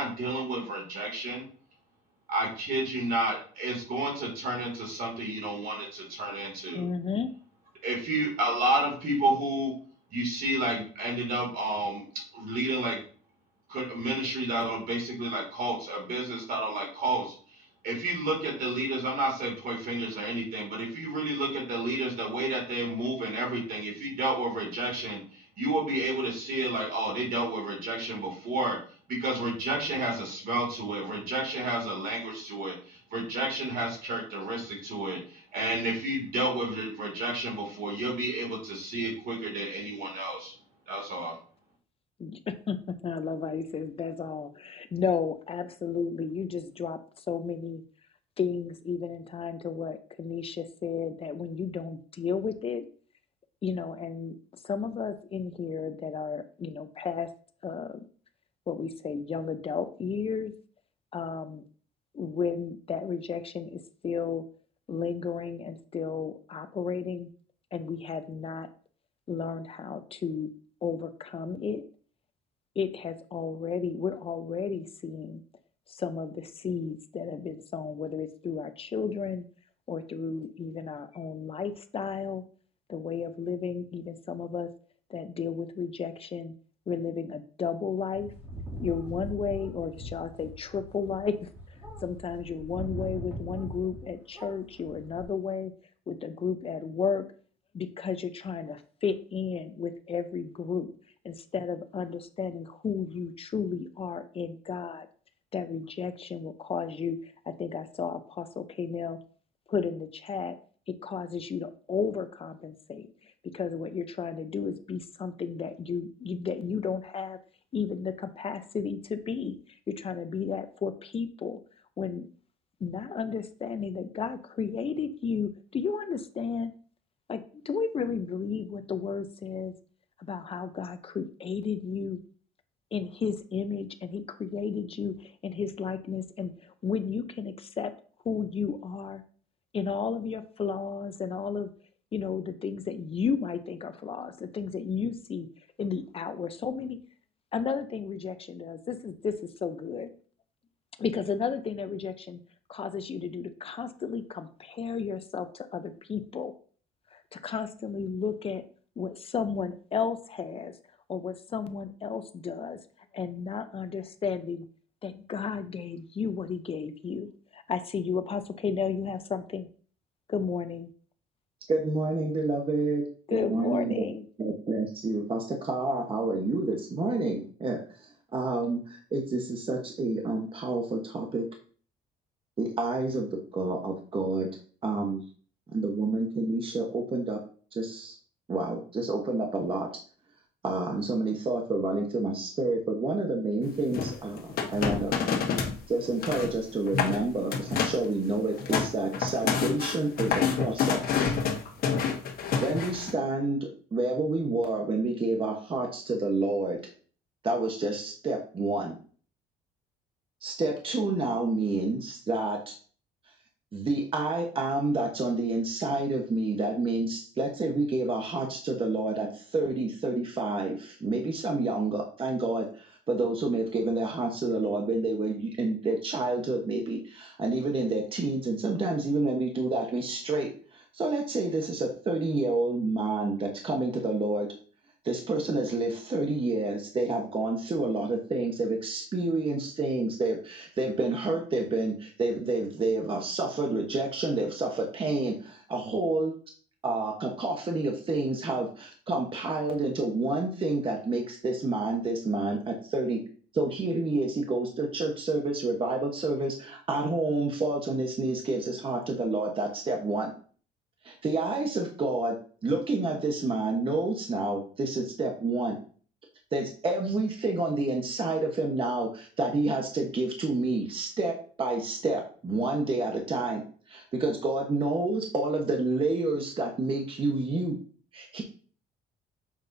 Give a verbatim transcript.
dealing with rejection, I kid you not, it's going to turn into something you don't want it to turn into. Mm-hmm. If you, a lot of people who you see like ended up um leading like ministry that are basically like cults, or business that are like cults. If you look at the leaders, I'm not saying point fingers or anything, but if you really look at the leaders, the way that they move and everything, if you dealt with rejection, you will be able to see it like, oh, they dealt with rejection before, because rejection has a smell to it. Rejection has a language to it. Rejection has characteristic to it. And if you dealt with rejection before, you'll be able to see it quicker than anyone else. That's all. I love how he says that's all. No, absolutely. You just dropped so many things, even in time to what Kanisha said, that when you don't deal with it, you know, and some of us in here that are, you know, past uh, what we say young adult years, um, when that rejection is still lingering and still operating, and we have not learned how to overcome it, it has already, we're already seeing some of the seeds that have been sown, whether it's through our children or through even our own lifestyle, the way of living. Even some of us that deal with rejection, we're living a double life. You're one way, or shall I say triple life. Sometimes you're one way with one group at church, you're another way with a group at work, because you're trying to fit in with every group instead of understanding who you truly are in God. That rejection will cause you, I think I saw Apostle Kanell put in the chat, it causes you to overcompensate, because what you're trying to do is be something that you, you that you don't have even the capacity to be. You're trying to be that for people, when not understanding that God created you. Do you understand? Like, do we really believe what the word says about how God created you in his image, and he created you in his likeness? And when you can accept who you are in all of your flaws and all of, you know, the things that you might think are flaws, the things that you see in the outward. So many, another thing rejection does, this is, this is so good, because another thing that rejection causes you to do, to constantly compare yourself to other people, to constantly look at what someone else has or what someone else does, and not understanding that God gave you what he gave you. I see you, Apostle Kanell, you have something. Good morning. Good morning, beloved. Good morning. God bless you. Pastor Carr, how are you this morning? Yeah. Um, it, this is such a um, powerful topic. The eyes of the God of God. Um, and the woman Kanisha opened up just wow, just opened up a lot. Uh, and so many thoughts were running through my spirit. But one of the main things uh, I want to just encourage us to remember, because I'm sure we know it, is that salvation is a process. When we stand wherever we were, when we gave our hearts to the Lord, that was just step one. Step two now means that the I am that's on the inside of me, that means, let's say we gave our hearts to the Lord at thirty, thirty-five, maybe some younger, thank God for those who may have given their hearts to the Lord when they were in their childhood maybe, and even in their teens, and sometimes even when we do that, we stray. So let's say this is a thirty-year-old man that's coming to the Lord. This person has lived thirty years. They have gone through a lot of things. They've experienced things. They've they've been hurt. They've been they've they've they've uh, suffered rejection. They've suffered pain. A whole uh, cacophony of things have compiled into one thing that makes this man this man at thirty. So here he is. He goes to church service, revival service, at home, falls on his knees, gives his heart to the Lord. That's step one. The eyes of God, looking at this man, knows now this is step one. There's everything on the inside of him now that he has to give to me, step by step, one day at a time. Because God knows all of the layers that make you you. He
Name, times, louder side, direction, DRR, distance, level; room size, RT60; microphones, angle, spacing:
voice 1, 0.0-1.4 2.3-6.8 7.8-9.7 10.1-12.0 12.3-13.0 13.7-28.8 29.1-40.5 40.9-41.3, right 1 dB, 60° right, 0 dB, 2.6 m, -31 dB
voice 2, 6.7-7.3 42.2-47.8 48.4-52.8 53.6-54.4 54.6-57.3 57.6-58.0 58.7-60.5 61.1-61.6 62.1-64.4 64.9-67.3 67.7-68.7 69.3-70.5 70.8-71.8 72.8-75.4 75.9-79.4 79.9-82.4 82.9-84.7 85.1-86.5 86.9-88.3 88.8-91.5 92.0-95.7 96.1-97.2 97.7-100.9 101.2-105.1 105.5-107.2 107.5-109.2 109.7-110.6 111.0-113.1 113.5-117.4 117.7-119.5 119.9-121.6 122.0-122.3 122.8-126.7 127.3-129.7 130.2-132.2 132.9-137.9 138.2-139.2 139.7-141.7 142.1-145.5 145.8-147.0 147.5-149.3 149.6-150.1 151.0-152.4 152.7-156.5 157.1-158.6 159.0-160.7 161.1-162.8 163.1-164.7 165.0-167.3 167.5-169.7 170.3-170.9 173.3-174.2, left 6 dB, 35° left, 10 dB, 0.7 m, -33 dB
sound 1, 88.1-94.1 94.3-95.2, equal, 15° right, 2.7 m, -40 dB
voice 3, 171.7-173.0 173.3-174.1 174.4-177.8 178.3-181.5 182.6-184.5 184.8-185.2 185.7-187.4 187.7-188.1 188.5-189.9 190.6-195.1 195.4-195.6 195.9-201.3 202.6-206.8 207.4-209.0 210.4-212.7 213.7-234.5 235.0-246.3 246.8-253.2 253.5-260.3 261.0-262.4 262.6-265.8 266.5-277.8 278.1-278.4, right 2 dB, 30° right, 2 dB, 1.1 m, -29 dB
sound 2, 193.9-195.8 196.0-196.5 196.9-197.2 197.5-198.0 198.4-203.1, left 6 dB, 60° left, 1.3 m, -28 dB
7.4 x 5.2 x 2.7 m, 0.42 s
cardioid pair, 110°, 17 cm